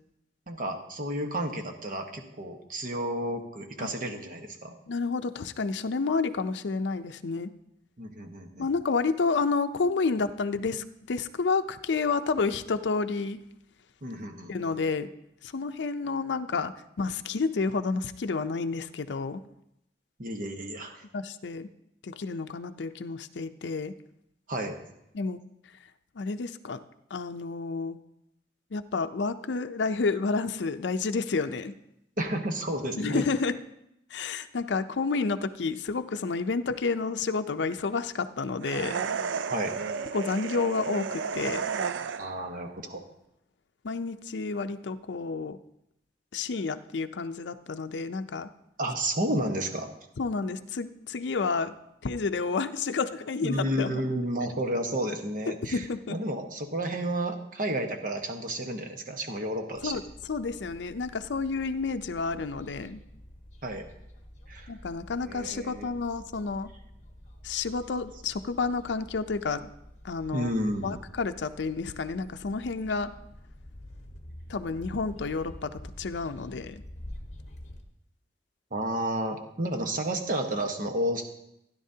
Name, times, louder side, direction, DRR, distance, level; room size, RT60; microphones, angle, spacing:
voice 1, 0.5-4.7 8.0-8.7 14.0-14.7 20.2-21.0 24.5-24.8 32.2-33.2 39.5-39.8 42.2-43.0 48.8-49.9 53.4-60.0 63.6-63.9 64.5-64.7 65.2-65.9 70.3-71.0 78.7-81.3, right 1 dB, 50° right, 5 dB, 1.2 m, -31 dB
voice 2, 4.9-7.5 8.6-13.4 14.5-15.1 15.4-16.7 17.0-19.4 21.1-21.7 22.0-23.9 25.1-25.4 26.2-26.8 27.1-28.0 28.7-31.7 33.0-33.5 34.1-39.0 40.1-41.6 43.8-45.6 46.3-48.5 50.2-51.7 52.0-53.9 55.5-56.2 59.8-60.0 60.3-63.0 64.7-66.7 67.4-69.7 70.0-70.5 70.8-73.1 74.5-76.8, left 4 dB, 75° left, 9 dB, 0.5 m, -30 dB
sound 1, 38.6-42.5, right 5 dB, 90° right, 0.4 m, -32 dB
sound 2, 59.7-77.8, left 1 dB, 40° left, 1.3 m, -48 dB
16.0 x 10.0 x 2.8 m, 0.81 s
head